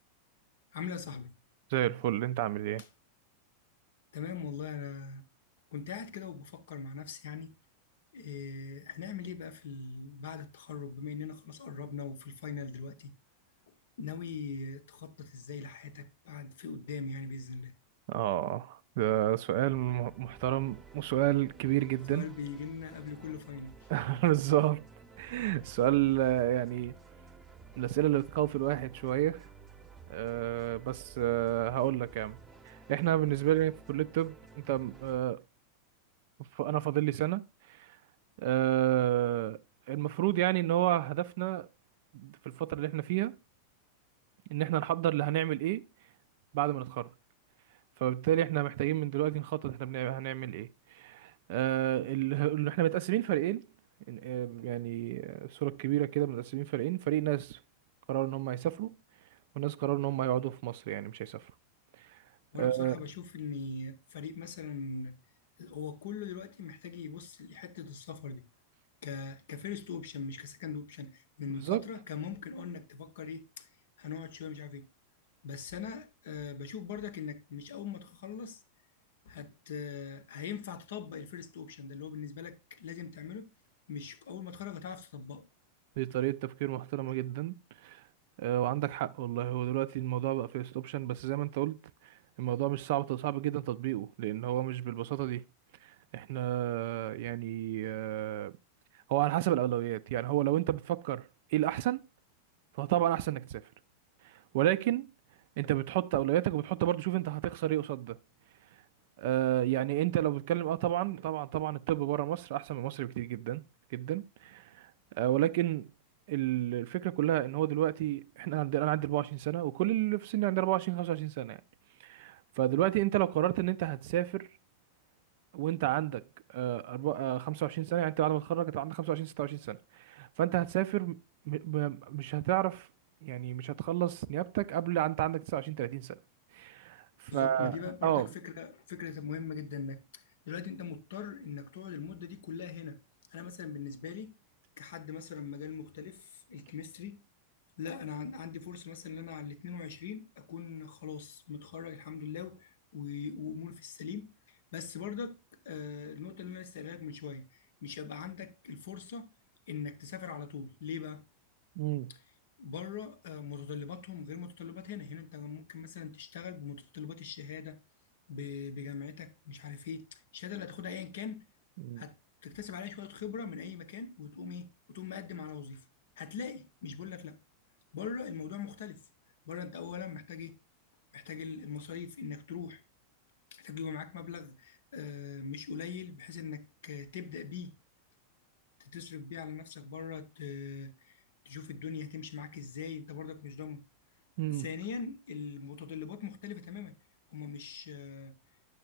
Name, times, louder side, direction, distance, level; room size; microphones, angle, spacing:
voice 1, 0.7-1.3 4.1-5.2 5.7-7.5 8.1-13.1 14.0-17.7 22.1-23.9 62.5-65.2 65.6-68.4 69.0-73.7 74.0-74.9 75.4-78.6 79.2-83.5 83.9-85.4 137.3-143.0 143.3-144.3 144.8-147.2 147.8-155.4 155.7-157.5 157.8-159.3 159.7-161.2 162.1-162.2 162.6-167.8 168.3-171.4 172.0-172.1 172.4-175.8 176.2-177.4 177.9-179.0 179.5-180.6 181.1-182.8 183.5-187.7 188.8-191.2 191.5-193.8 194.5-196.9 197.3-198.3, left 6 dB, 60° left, 0.7 m, -41 dB
voice 2, 1.7-2.8 18.1-22.3 23.9-24.8 25.2-26.9 27.8-29.5 30.1-32.4 32.7-35.4 36.5-37.4 38.4-39.6 39.9-41.7 42.1-43.4 44.5-45.8 46.5-47.1 48.0-50.7 50.9-53.7 54.1-57.6 58.1-58.9 59.6-61.4 62.6-63.0 71.6-71.8 86.0-87.6 87.8-88.0 88.4-91.8 92.4-95.4 96.1-98.5 99.1-101.2 101.5-102.0 102.8-103.6 104.5-105.1 105.6-108.2 109.2-113.6 113.9-114.7 115.1-115.9 116.3-121.6 122.0-124.5 125.5-126.2 126.5-129.8 130.1-131.2 131.5-132.9 133.2-136.2 136.5-138.3 161.8-162.1 171.8-172.0 194.4-194.7, right 14 dB, 50° right, 0.3 m, -30 dB
sound 1, 19.7-35.2, right 5 dB, 15° right, 0.8 m, -54 dB
9.3 x 6.6 x 2.4 m
figure-of-eight pair, 90°, 0 cm